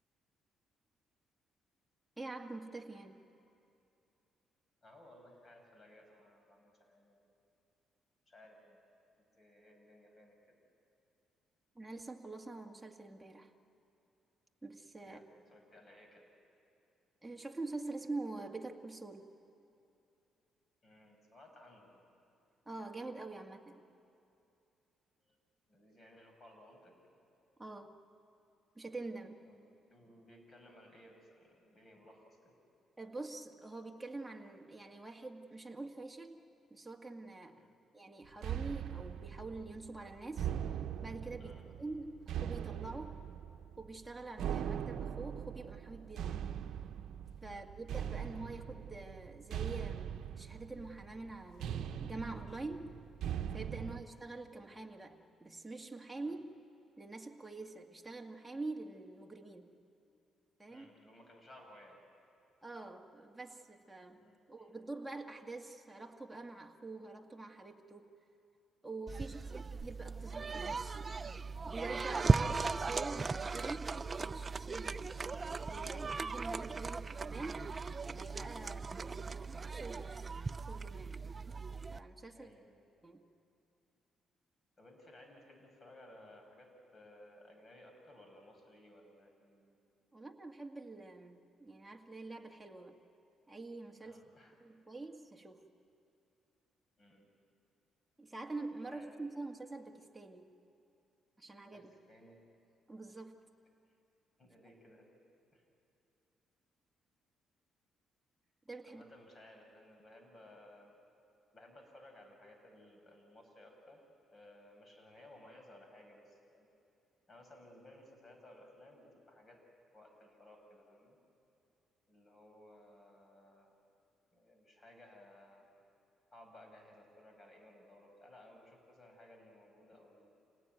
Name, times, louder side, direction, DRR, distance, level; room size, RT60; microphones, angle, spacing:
voice 1, 2.2-3.2 11.8-13.5 14.6-15.2 17.2-19.2 22.7-23.8 27.6-27.9 28.8-29.4 33.0-36.4 36.7-37.6 37.9-40.5 41.0-43.2 43.8-46.5 47.4-53.0 53.5-56.5 57.0-59.7 60.6-60.9 62.6-68.1 68.8-75.2 75.6-77.8 78.1-79.4 79.7-81.2 81.9-82.5 83.0-83.2 90.1-92.9 93.5-94.2 94.5-95.6 98.2-100.5 101.4-101.9 102.9-103.4 108.7-109.0, right 3 dB, 10° right, 1 dB, 1.9 m, -46 dB
voice 2, 4.8-7.3 8.3-8.8 9.4-10.6 15.0-16.3 20.8-22.0 25.3-25.4 25.7-27.0 29.5-32.5 37.5-37.7 41.4-41.6 47.4-47.7 53.8-54.0 56.2-56.4 60.7-62.0 64.2-64.4 69.1-69.3 78.6-78.8 82.3-82.8 84.8-89.8 94.0-94.6 97.0-97.3 98.9-99.2 101.6-102.4 104.4-105.1 105.5-105.6 108.9-110.9 111.5-114.0 114.3-116.7 117.3-119.6 119.9-121.2 122.1-123.7 124.3-125.6 126.3-130.3, left 1 dB, 35° left, 3 dB, 6.1 m, -59 dB
sound 1, 38.4-54.0, right 9 dB, 75° right, 0.8 m, -41 dB
sound 2, 69.1-82.0, right 4 dB, 30° right, 0.6 m, -37 dB
27.0 x 18.5 x 9.3 m, 2.7 s
cardioid pair, 90°, 0 cm